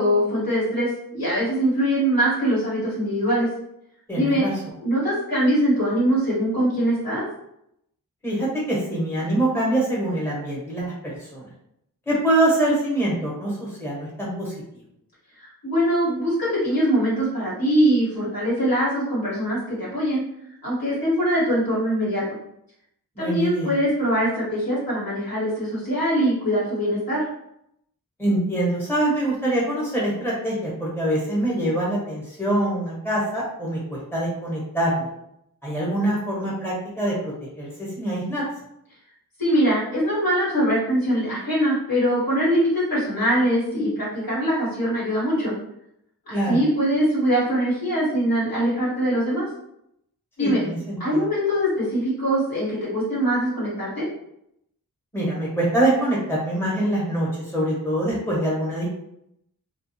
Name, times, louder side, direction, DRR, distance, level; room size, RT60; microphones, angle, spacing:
voice 1, 0.0-3.5 4.1-4.4 4.8-7.2 15.4-20.2 20.6-22.2 23.2-27.2 39.4-45.5 46.3-49.5 50.4-50.6 51.0-54.1, equal, 75° left, -8 dB, 1.5 m, -22 dB
voice 2, 4.1-4.5 8.2-11.5 12.1-14.8 23.1-23.7 28.2-35.1 35.6-37.7 38.0-38.4 46.3-46.6 50.4-51.2 55.1-58.9, right 1 dB, 5° left, -6 dB, 1.2 m, -24 dB
2.4 x 2.2 x 2.8 m, 0.77 s
wide cardioid pair, 55°, 35 cm